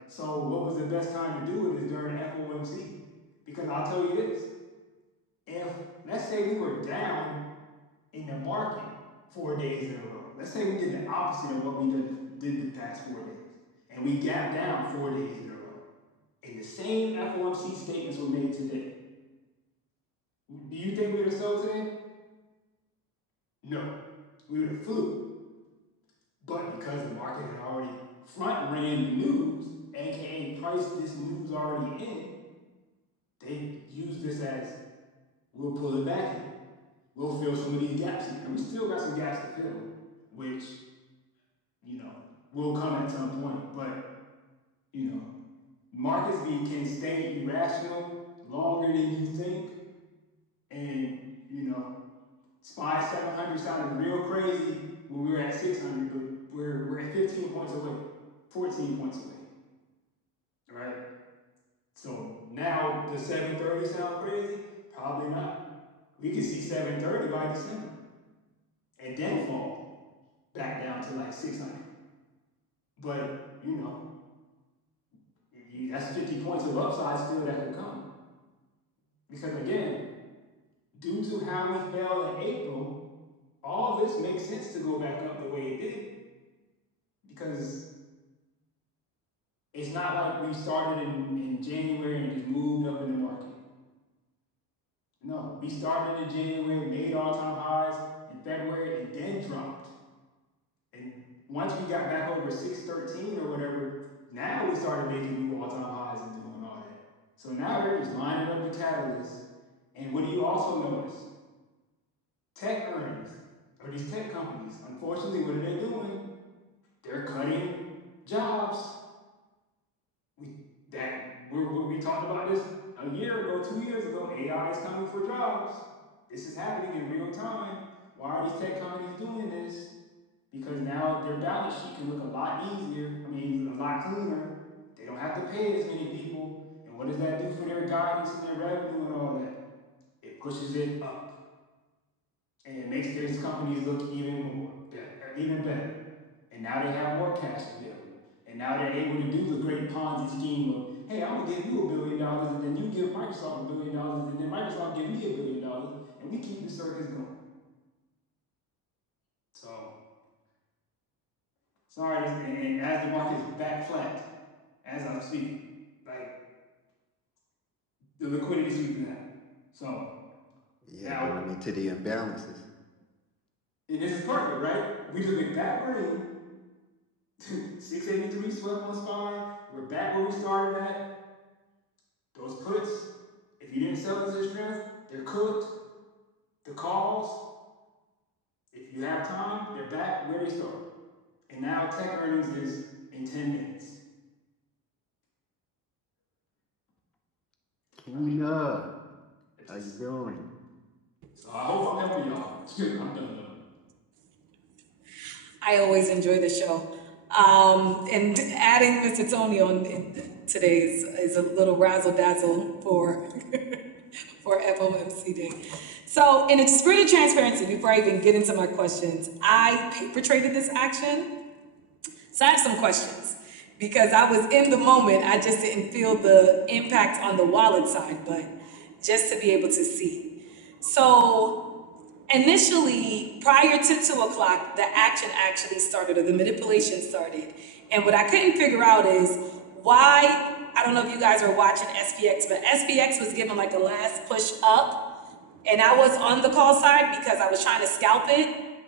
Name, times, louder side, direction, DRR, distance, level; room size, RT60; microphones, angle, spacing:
voice 1, 0.1-2.9 3.5-4.4 5.5-5.7 6.0-7.4 8.1-8.9 9.3-13.4 13.9-15.7 16.4-18.8 20.5-21.9 23.6-23.9 24.5-25.1 26.4-28.0 28.3-29.7 29.9-32.3 33.4-34.7 35.5-36.5 37.2-39.8 40.3-40.7 41.8-42.1 42.5-44.0 44.9-45.3 45.9-48.1 48.4-49.7 50.7-51.2 51.5-51.9 52.6-54.8 55.1-58.0 58.5-59.4 60.7-61.0 62.0-64.6 64.9-65.5 66.2-67.9 69.0-69.7 70.5-71.7 73.0-73.3 73.6-74.0 75.5-78.0 79.3-80.0 81.0-82.9 83.6-86.0 87.3-87.8 89.7-93.5 95.2-98.0 98.3-99.7 100.9-101.1 101.5-103.9 104.3-107.0 107.4-109.4 109.9-111.2 112.6-113.2 113.8-116.2 117.0-117.8 118.2-118.9 120.4-120.5 120.9-122.7 122.9-125.8 126.3-127.8 128.2-129.9 130.5-134.5 135.0-136.5 136.9-139.5 140.2-141.2 142.6-145.9 146.5-148.1 148.5-155.9 156.2-157.3 159.6-159.9 161.9-164.1 164.8-165.6 166.1-166.3 168.2-169.2 169.7-170.0 171.0-171.3 173.9-176.2 177.4-181.0 182.3-183.0 183.7-184.8 185.1-185.7 186.6-187.4 188.7-190.8 191.5-192.8 193.1-193.9 198.1-198.4 199.7-199.9 201.4-203.4, left 1 dB, 65° left, -4 dB, 2.0 m, -32 dB
voice 2, 170.9-172.6 198.1-198.9 199.7-200.4, left 2 dB, ahead, 4 dB, 0.3 m, -33 dB
voice 3, 205.1-206.8 207.3-213.4 214.1-221.2 222.4-223.1 223.5-228.5 229.0-230.1 230.8-231.5 232.3-239.5 239.8-240.5 240.7-244.8 245.6-248.5, right 8 dB, 50° right, 7 dB, 0.7 m, -22 dB
10.0 x 5.8 x 2.4 m, 1.2 s
cardioid pair, 140°, 38 cm